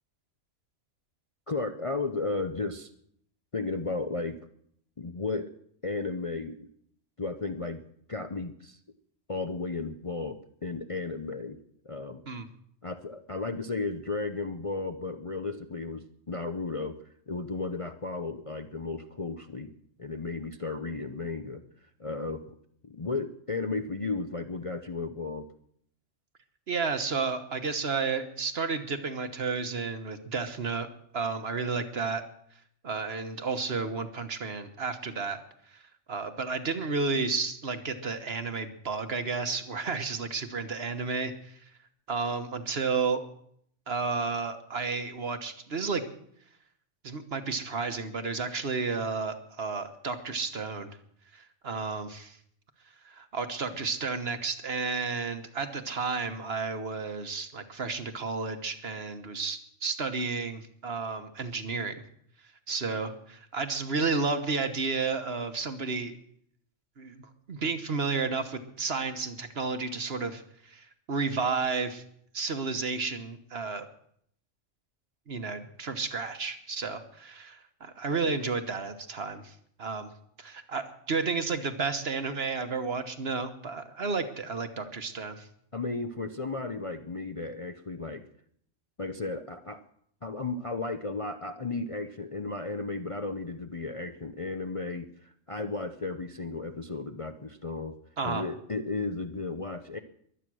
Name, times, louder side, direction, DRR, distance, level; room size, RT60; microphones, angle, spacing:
voice 1, 1.5-2.9 3.5-4.4 5.0-5.5 5.8-6.7 7.2-7.8 8.1-8.8 9.3-12.2 12.8-19.7 20.0-22.6 22.8-25.5 53.7-53.8 78.2-78.4 84.8-84.9 85.7-88.2 89.0-89.8 90.2-98.0 98.2-100.0, left 3 dB, 30° left, 7 dB, 0.7 m, -34 dB
voice 2, 26.7-30.9 31.1-32.2 32.8-35.4 36.1-41.6 42.1-43.2 43.9-46.0 47.0-50.9 51.3-52.4 53.0-62.0 62.7-66.2 67.0-72.0 72.3-73.9 75.3-79.5 79.8-80.1 80.4-85.5 98.2-98.4, right 4 dB, 50° right, 9 dB, 1.4 m, -32 dB
22.5 x 9.1 x 6.3 m, 0.69 s
omnidirectional pair, 1.3 m